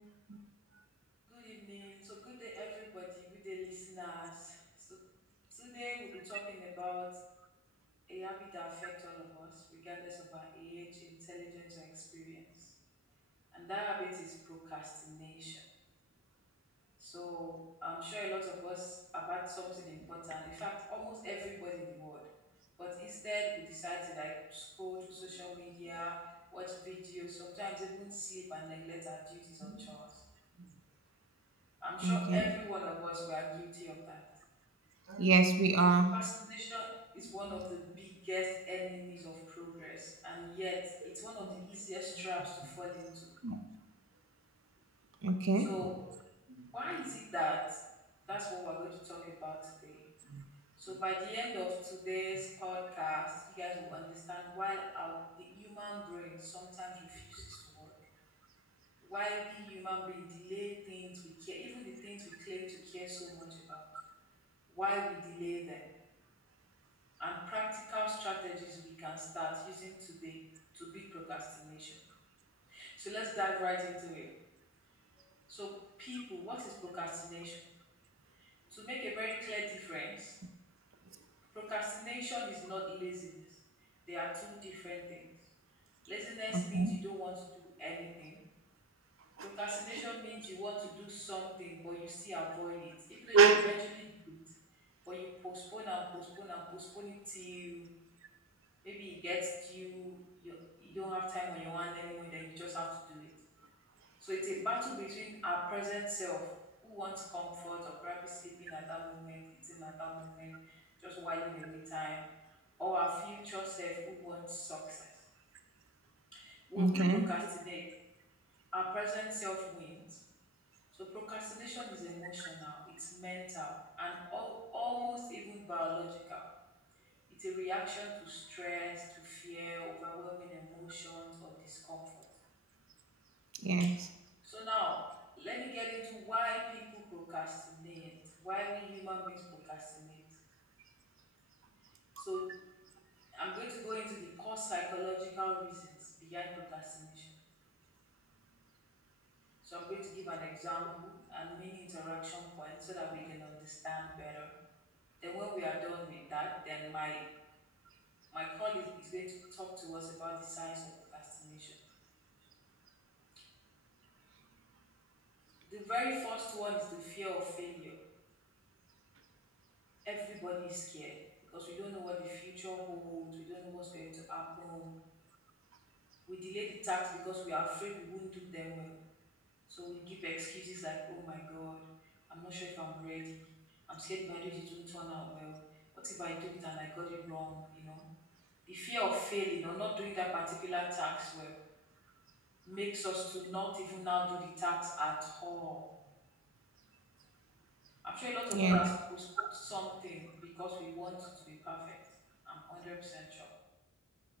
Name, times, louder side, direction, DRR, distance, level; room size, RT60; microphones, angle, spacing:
voice 1, 1.3-4.6 4.9-5.0 5.5-7.1 8.1-12.7 13.5-15.6 17.0-22.2 22.8-26.2 26.5-30.2 31.8-34.2 36.1-43.3 45.6-45.9 46.7-47.8 48.3-50.0 50.8-57.9 59.0-63.9 64.7-65.8 67.2-70.4 70.7-72.0 72.7-74.3 75.2-77.6 78.4-80.4 81.5-83.6 84.1-85.3 86.1-88.4 89.4-94.4 95.1-97.9 98.8-103.3 104.2-106.5 106.8-109.4 109.7-112.2 112.8-115.1 116.3-117.9 118.7-120.2 121.0-126.5 127.4-132.2 133.8-133.9 134.4-135.0 135.4-140.2 142.2-142.5 143.3-147.2 149.6-154.5 155.2-157.2 158.3-161.7 165.6-168.0 170.0-171.2 171.5-174.9 176.3-179.0 179.7-181.9 182.3-183.5 183.9-185.6 185.9-188.0 188.7-191.5 192.6-195.9 198.0-202.0 202.4-203.5, equal, 5° left, -10 dB, 2.5 m, -42 dB
voice 2, 32.0-32.4 35.1-36.1 43.4-43.6 45.2-45.9 46.6-46.7 50.3-50.4 86.7-86.9 89.4-89.5 93.3-93.7 116.8-117.3 133.6-133.9 198.5-198.8, right 3 dB, 65° right, 8 dB, 0.7 m, -27 dB
7.9 x 7.3 x 3.6 m, 0.95 s
head